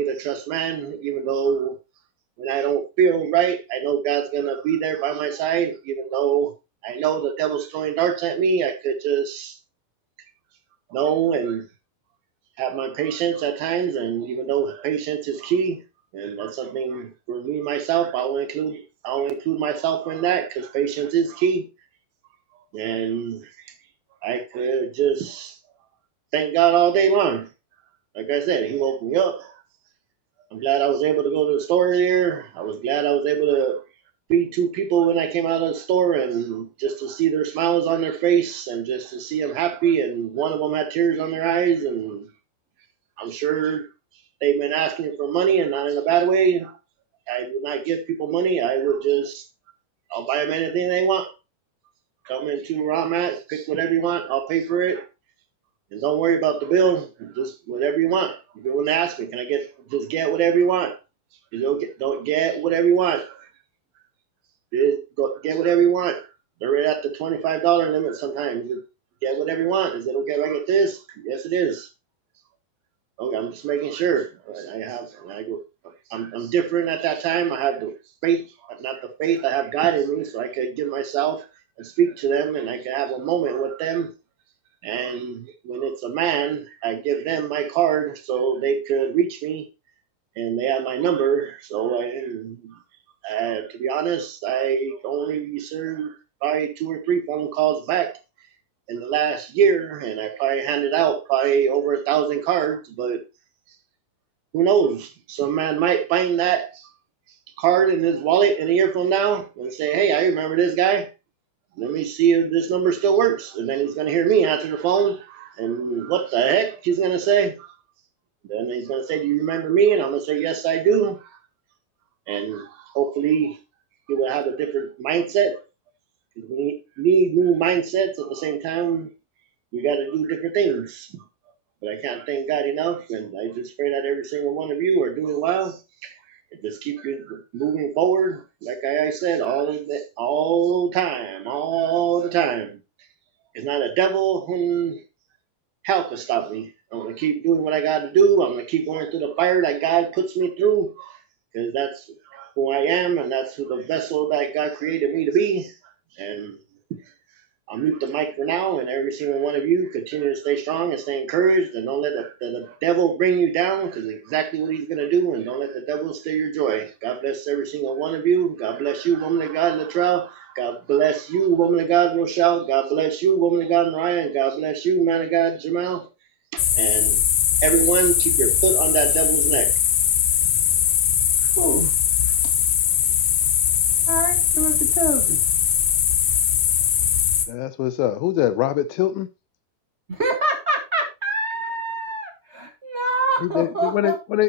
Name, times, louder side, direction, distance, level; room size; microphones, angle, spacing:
voice 1, 0.0-1.8 2.4-6.5 6.8-9.6 10.9-11.7 12.6-15.8 16.1-21.7 22.7-23.5 24.2-25.6 26.3-27.5 28.2-29.5 30.5-33.8 34.3-42.3 43.2-43.9 44.4-46.7 47.3-49.4 50.1-51.3 52.3-55.1 55.9-61.0 61.5-63.5 64.7-66.3 66.6-68.8 69.2-71.9 73.2-75.6 76.1-77.9 78.2-81.5 81.8-84.1 84.8-89.7 90.4-92.8 93.2-96.2 96.4-98.2 98.9-103.2 104.5-106.9 107.6-111.1 111.8-117.7 118.5-121.4 122.3-123.6 124.1-125.6 126.4-129.1 129.7-131.2 131.8-136.2 136.5-142.8 143.5-145.0 145.8-151.2 151.5-152.0 152.3-155.7 156.2-156.6 156.9-157.0 157.7-176.1 176.5-177.2 177.6-179.7, right 8 dB, 80° right, 3.0 m, -23 dB
sound 1, 176.6-187.5, left 9 dB, 65° left, 2.3 m, -20 dB
voice 2, 181.5-181.9 184.1-185.4 190.1-194.1, right 2 dB, 30° right, 1.2 m, -25 dB
voice 3, 187.5-189.3 193.4-194.4, left 13 dB, 85° left, 2.6 m, -23 dB
11.0 x 7.9 x 3.0 m
omnidirectional pair, 4.1 m